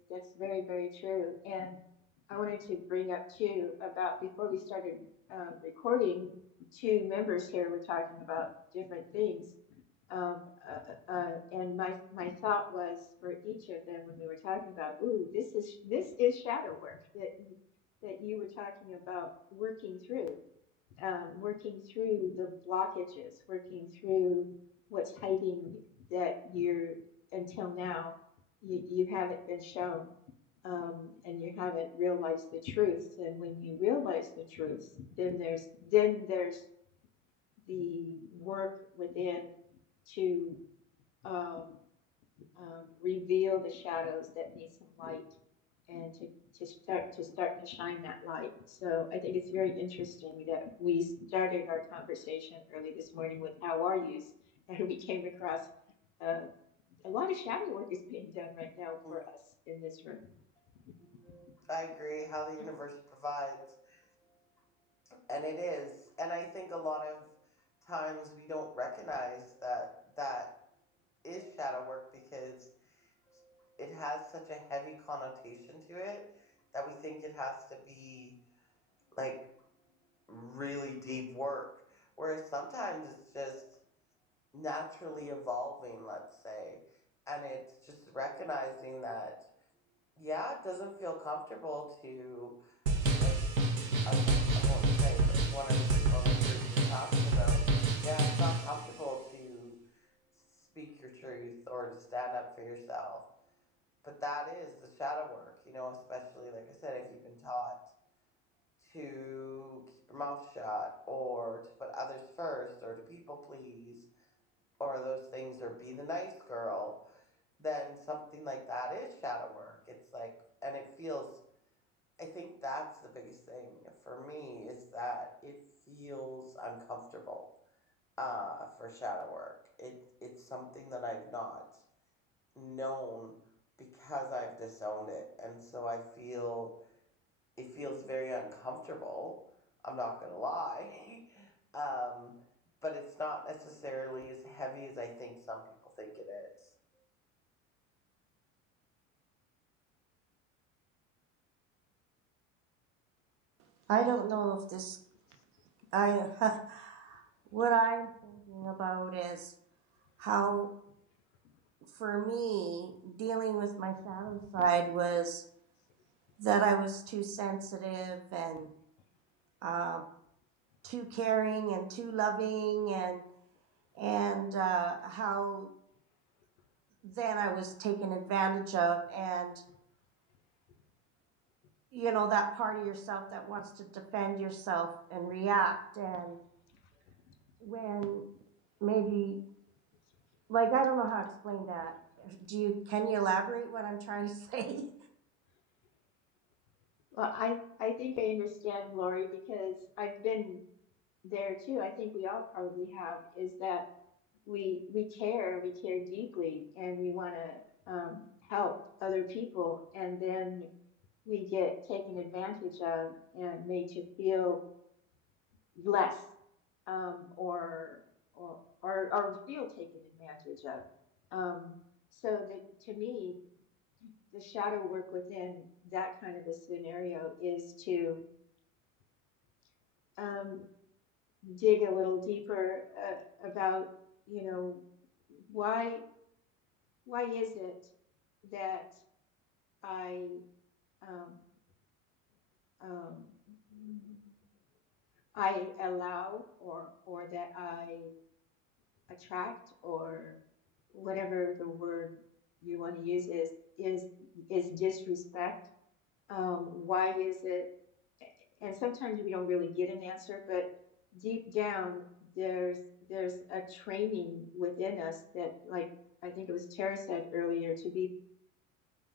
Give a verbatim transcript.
That's very, very true. And I wanted to bring up too about before we started um, recording, two members here were talking about different things. Um, uh, uh, and my, my thought was for each of them when we were talking about, ooh, this is, this is shadow work that, that you were talking about working through, um, working through the blockages, working through what's hiding that you're, until now, you, you haven't been shown, um, and you haven't realized the truth. And when you realize the truth, then there's, then there's the work within to um, um, reveal the shadows that need some light, and to, to start to start to shine that light. So I think it's very interesting that we started our conversation early this morning with how are yous, and we came across uh, a lot of shadow work is being done right now for us in this room. I agree how the universe provides, and it is, and I think a lot of times we don't recognize that that is shadow work because it has such a heavy connotation to it that we think it has to be like really deep work, whereas sometimes it's just naturally evolving, let's say, and it's just recognizing that, yeah, it doesn't feel comfortable to, like, I won't say like one of the things you're talking about, yeah, it's not comfortable to speak your truth or to stand up for yourself. But that is the shadow work, you know, especially, like I said, if you've been taught to keep your mouth shut or to put others first or to people please or those things or be the nice girl, then something like that is shadow work. It's like, and it feels, I think that's the biggest thing for me is that it feels uncomfortable uh, for shadow work. It, it's something that I've not known because I've disowned it, and so I feel it feels very uncomfortable. I'm not gonna lie, um, but it's not necessarily as heavy as I think some people think it is. I don't know if this. I what I'm thinking about is how, for me, dealing with my shadow side was that I was too sensitive and uh, too caring and too loving, and and uh, how then I was taken advantage of, and you know, that part of yourself that wants to defend yourself and react, and when maybe, like, I don't know how to explain that. Do you, can you elaborate what I'm trying to say? Well, I, I think I understand, Lori, because I've been there too. I think we all probably have, is that we we care, we care deeply, and we want to um, help other people, and then we get taken advantage of and made to feel less, um, or, or or or feel taken advantage of. Um, so the, to me, the shadow work within that kind of a scenario is to um, dig a little deeper uh, about, you know, why why is it that I um, um, I allow or or that I attract, or whatever the word you want to use is is is disrespect. Um, why is it? And sometimes we don't really get an answer, but deep down there's there's a training within us that, like I think it was Tara said earlier, to be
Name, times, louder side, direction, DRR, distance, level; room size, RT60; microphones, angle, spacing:
voice 1, 0.1-1.8 2.3-6.3 6.7-9.5 10.1-17.5 18.0-20.4 21.0-24.5 24.9-25.8 26.1-27.0 27.3-28.1 28.6-30.1 30.6-36.6 37.7-38.7 38.9-39.5 40.1-40.6 41.2-41.8 42.6-45.2 45.9-46.3 46.6-54.2 54.7-55.7 56.2-56.5 57.0-59.4 59.7-60.3 187.3-187.4 197.1-200.6 201.2-203.9 204.5-208.8 209.0-210.7 211.3-214.6 215.8-216.2 216.9-218.0 218.3-220.8 221.3-221.8 222.2-223.3 224.0-228.2 230.2-230.7 231.4-233.9 234.3-234.8 235.3-236.0 237.1-237.7 238.4-238.9 239.8-240.4 241.0-241.4 242.8-244.3 245.3-248.2 249.2-249.6 249.8-250.4 250.9-252.2 252.6-253.5 253.8-254.0 254.3-255.5 256.3-257.7 258.2-258.3 258.6-260.7 261.1-262.8 263.1-265.9 266.2-268.1, left 8 dB, 60° left, 7 dB, 0.5 m, -36 dB
voice 2, 61.0-64.0 65.3-67.3 67.8-69.9 70.2-70.5 71.2-72.7 73.3-73.5 73.8-78.3 79.1-79.4 80.3-83.8 84.5-86.8 87.3-89.3 90.2-92.7 93.2-93.4 94.1-97.6 98.0-99.7 100.8-103.2 104.0-107.7 108.8-114.0 114.8-117.2 117.6-120.3 120.6-121.4 122.2-125.6 125.9-127.5 128.2-129.5 129.8-131.6 132.6-133.4 133.8-136.7 137.6-139.3 139.8-142.3 142.8-145.6 146.0-146.5, left 1 dB, 5° left, 1 dB, 0.6 m, -40 dB
sound 1, 92.9-98.7, right 2 dB, 85° right, 0.6 m, -29 dB
voice 3, 153.9-155.0 155.9-157.2 157.5-159.5 160.2-160.7 162.0-165.4 166.4-168.7 169.6-170.0 170.8-173.2 174.0-175.7 177.0-179.5 181.9-186.4 187.6-188.2 188.8-189.4 190.5-191.9 192.2-194.8, right 7 dB, 45° right, 7 dB, 0.4 m, -32 dB
2.5 x 2.1 x 3.4 m, 0.70 s
figure-of-eight pair, 70°, 40 cm